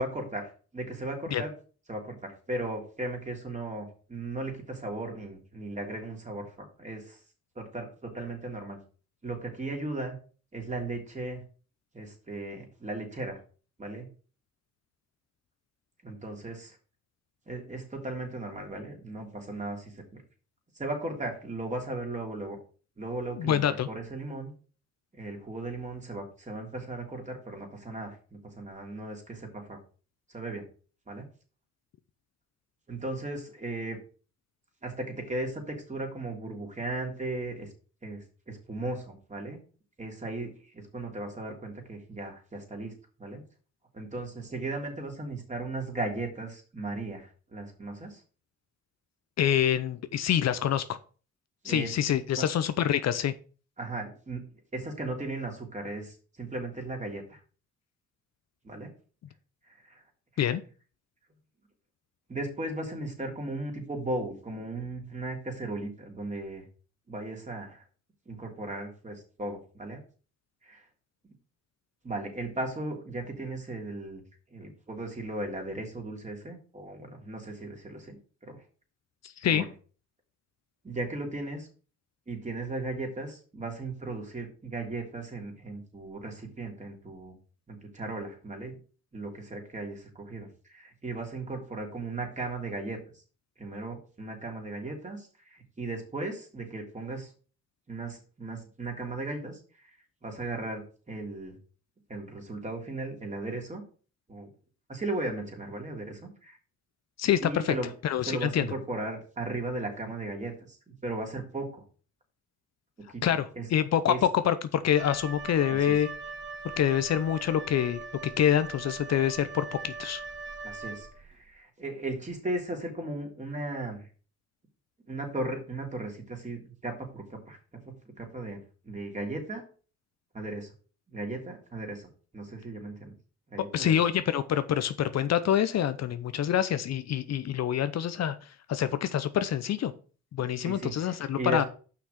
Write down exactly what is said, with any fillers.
va a cortar. De que se va a Bien. cortar, se va a cortar. Pero créeme que eso no, no le quita sabor ni, ni le agrega un sabor. fa- Es total- totalmente normal. Lo que aquí ayuda es la leche, este, la lechera, ¿vale? Entonces, es, es totalmente normal, ¿vale? No pasa nada si se, se va a cortar. Lo vas a ver luego, luego. Luego, luego que le Buen dato. incorpores el limón, el jugo de limón se va, se va a empezar a cortar, pero no pasa nada. No pasa nada. No es que sepa feo. Sabe bien, ¿vale? Entonces, eh, hasta que te quede esta textura como burbujeante, es, es- espumoso, ¿vale? Es ahí, es cuando te vas a dar cuenta que ya, ya está listo, ¿vale? Entonces, seguidamente vas a necesitar unas galletas María. ¿Las conoces? En- sí, las conozco. Sí, sí, Es, sí. Estas son, son súper ricas, sí. ajá, n- estas que no tienen azúcar, es simplemente es la galleta, ¿vale? Bien. Después vas a necesitar como un tipo bowl, como un- una cacerolita donde vayas a incorporar pues todo, ¿vale? Vale, el paso, ya que tienes el, el, puedo decirlo, el aderezo dulce ese, o bueno, no sé si decirlo así, pero, pero bueno, Sí. ya que lo tienes y tienes las galletas, vas a introducir galletas en, en tu recipiente, en tu, en tu charola, ¿vale? Lo que sea que hayas escogido. Y vas a incorporar como una cama de galletas. Primero una cama de galletas y después de que pongas unas, unas, una cama de galletas, vas a agarrar el, el resultado final, el aderezo, o así le voy a mencionar, ¿vale? Aderezo Sí, está y se perfecto, lo, pero se sí lo lo vas a entiendo. incorporar arriba de la cama de galletas, pero va a ser poco, poquito. Claro, Es, eh, poco a es, poco, porque, porque asumo que así es, debe, porque debe ser mucho lo que, lo que queda, entonces debe ser por poquitos. así es. E- El chiste es hacer como un- una, una torre, una torrecita así, capa por capa, capa por capa de, de galleta, aderezo, galleta, aderezo. No sé si ya me entiendes. O- Galleta, Sí, aderezo. oye, pero, pero, pero súper buen dato ese, Anthony. Muchas gracias. Y, y, y, y lo voy a entonces a, a hacer porque está súper sencillo. Sí, Buenísimo, sí. entonces hacerlo Y, des- para.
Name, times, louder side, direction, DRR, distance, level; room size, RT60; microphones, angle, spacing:
voice 1, 0.0-1.5 1.9-7.2 7.5-8.8 9.2-10.2 10.5-11.4 11.9-13.4 13.8-14.1 16.0-16.8 17.5-19.9 20.7-22.6 23.0-24.5 25.1-29.8 30.3-30.6 31.1-31.3 32.9-34.0 34.8-37.7 38.0-39.6 40.0-42.9 43.2-43.4 43.9-48.2 51.6-51.9 52.3-52.4 53.8-57.4 58.6-58.9 59.8-60.0 62.3-66.6 67.1-67.8 68.3-70.0 70.6-70.9 72.0-74.2 74.5-78.2 78.4-78.6 79.5-79.7 80.8-81.7 82.3-87.3 87.7-88.7 89.1-93.2 93.6-97.3 97.9-99.6 99.8-100.0 100.2-101.6 102.1-103.8 104.3-104.5 104.9-106.6 107.4-107.9 108.2-111.8 113.1-113.2 113.5-113.7 114.0-114.2 115.7-116.0 120.6-124.1 125.1-127.6 127.8-128.6 128.8-129.6 130.3-130.7 131.1-132.1 132.3-133.1 133.5-133.9 140.6-141.7, right 2 dB, 25° right, 2 dB, 3.2 m, -36 dB
voice 2, 23.4-23.9 49.4-51.0 51.6-53.3 60.4-60.6 79.4-79.6 107.2-107.7 108.0-108.7 113.2-116.1 116.8-120.2 133.6-138.4 138.7-139.9 140.3-141.6, left 10 dB, 60° left, 12 dB, 0.7 m, -26 dB
Wind instrument woodwind instrument, 114.8-121.4, right 4 dB, 40° right, 2.6 m, -41 dB
6.0 x 5.9 x 6.5 m, 0.38 s
cardioid pair, 90°, 30 cm